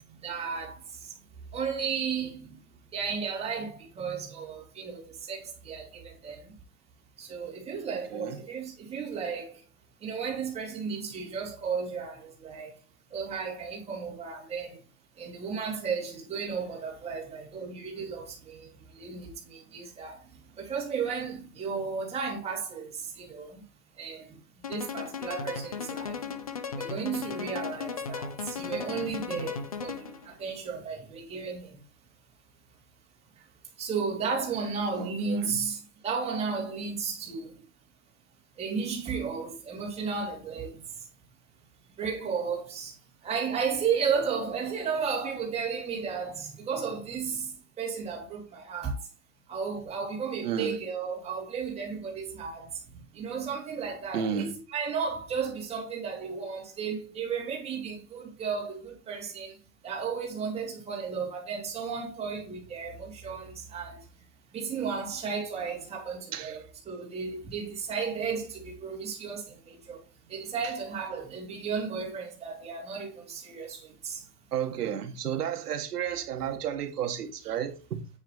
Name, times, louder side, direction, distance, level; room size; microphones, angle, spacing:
voice 1, 0.2-0.7 1.5-2.4 2.9-5.0 5.3-6.4 7.2-9.5 10.0-12.7 13.1-14.8 15.2-18.7 19.0-20.2 20.6-23.6 24.0-24.3 24.7-26.2 26.8-30.1 30.4-31.7 33.8-35.8 36.0-37.5 38.6-40.8 42.0-42.9 43.2-47.5 47.8-48.9 49.5-52.7 53.2-59.5 59.8-64.0 64.5-70.0 70.3-74.2, right 5 dB, 15° right, 3.0 m, -33 dB
sound 1, 24.6-30.3, left 6 dB, 25° left, 0.3 m, -36 dB
voice 2, 34.9-35.6 50.4-50.8 54.1-54.5 66.3-66.6 74.5-78.1, right 8 dB, 80° right, 2.1 m, -32 dB
9.0 x 7.8 x 3.3 m
supercardioid pair, 160°, 46 cm